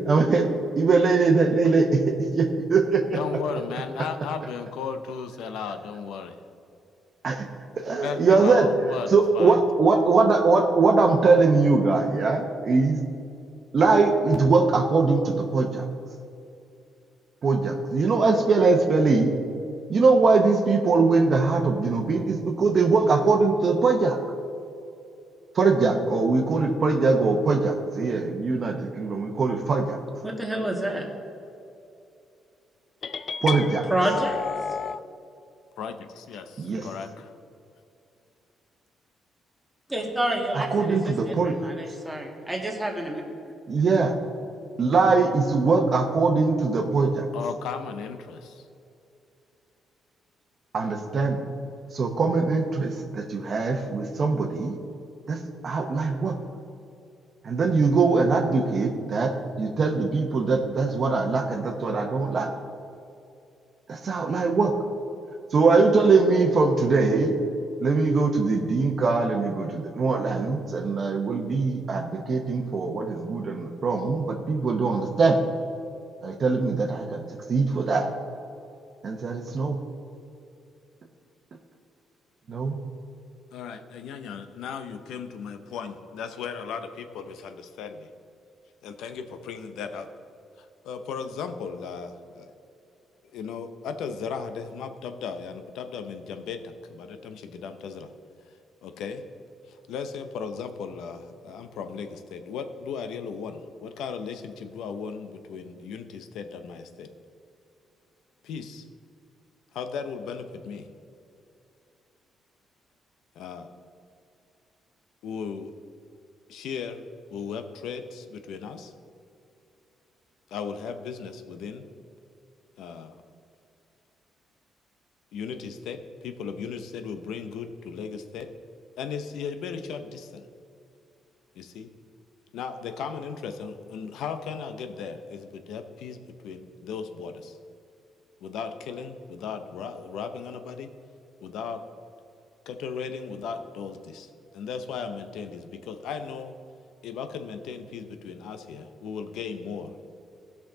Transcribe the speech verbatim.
I mean, you better lay that. Don't worry, man. I, I've been called to sell out. Don't worry. You understand? So what, what, what, what, what I'm telling you guys, yeah, is like it work according to the projects. Projects. You know, S P L A, S P L A. You know why these people win the heart of Genovese? It's because they work according to the project. Project, or we call it project or projects here in United Kingdom. We call it projects. What the hell is that? Projects. Projects. Projects. Yes. Yes. Correct. Okay, sorry. According to the project. Sorry, I just have an minute. Yeah, lie is work according to the project. Or common interest. Understand? So common interest that you have with somebody. That's how life works. And then you go and advocate that, you tell the people that that's what I like and that's what I don't like. That's how life works. So are you telling me from today, let me go to the Dinka, let me go to the Northlands, and I will be advocating for what is good and wrong, but people don't understand. Are you telling me that I can succeed for that? And that is no. No. All right, Nyanya, now you came to my point. That's where a lot of people misunderstand me. And thank you for bringing that up. Uh, for example, uh, you know, at a zara de map tabda and tabda min jambetak, but at tamshi gidam tazra. Okay? Let's say, for example, uh, I'm from Lagos State. What do I really want? What kind of relationship do I want between Unity State and my state? Peace. How that will benefit me? Uh, we will share, we will have trades between us. I will have business within uh, Unity State. People of Unity State will bring good to Lagos State. And it's a very short distance, you see. Now, the common interest, and, and how can I get there, is to have peace between those borders. Without killing, without robbing anybody, without cattle raiding, without all this. And that's why I maintain this, because I know if I can maintain peace between us here, we will gain more.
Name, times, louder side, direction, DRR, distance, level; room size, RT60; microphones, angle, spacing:
voice 1, 0.1-0.5 0.8-3.2 7.2-7.4 7.8-8.7 9.1-13.0 13.7-15.8 17.4-19.3 19.9-24.2 25.5-30.0 33.4-33.9 36.6-36.9 40.5-41.6 43.7-44.1 44.8-47.3 50.7-51.4 51.9-54.7 55.3-56.4 57.4-59.3 59.6-62.5 63.9-64.8 65.5-67.3 67.8-75.4 76.2-77.2 77.5-78.1 79.0-79.8 82.5-82.8, right 4 dB, 50° right, 2 dB, 0.9 m, -22 dB
voice 2, 3.1-6.4 8.0-9.6 35.8-37.3 47.3-48.7 83.5-88.1 88.8-90.1 90.6-92.5 93.3-98.1 98.8-99.2 99.7-107.1 108.4-108.9 109.7-110.9 113.3-113.7 115.2-115.7 116.5-117.0 117.3-118.9 120.5-121.8 122.8-123.2 125.3-128.5 129.0-130.5 131.5-131.9 132.5-137.6 138.4-140.9 141.4-141.8 142.7-146.6 147.0-150.0, left 6 dB, 85° left, 8 dB, 0.7 m, -36 dB
voice 3, 30.2-31.0 33.9-34.4 39.9-43.2, right 1 dB, 10° right, 0 dB, 1.7 m, -28 dB
sound 1, 33.0-35.0, left 5 dB, 45° left, 0.3 m, -31 dB
16.0 x 5.8 x 3.9 m, 2.6 s
cardioid pair, 90°, 0 cm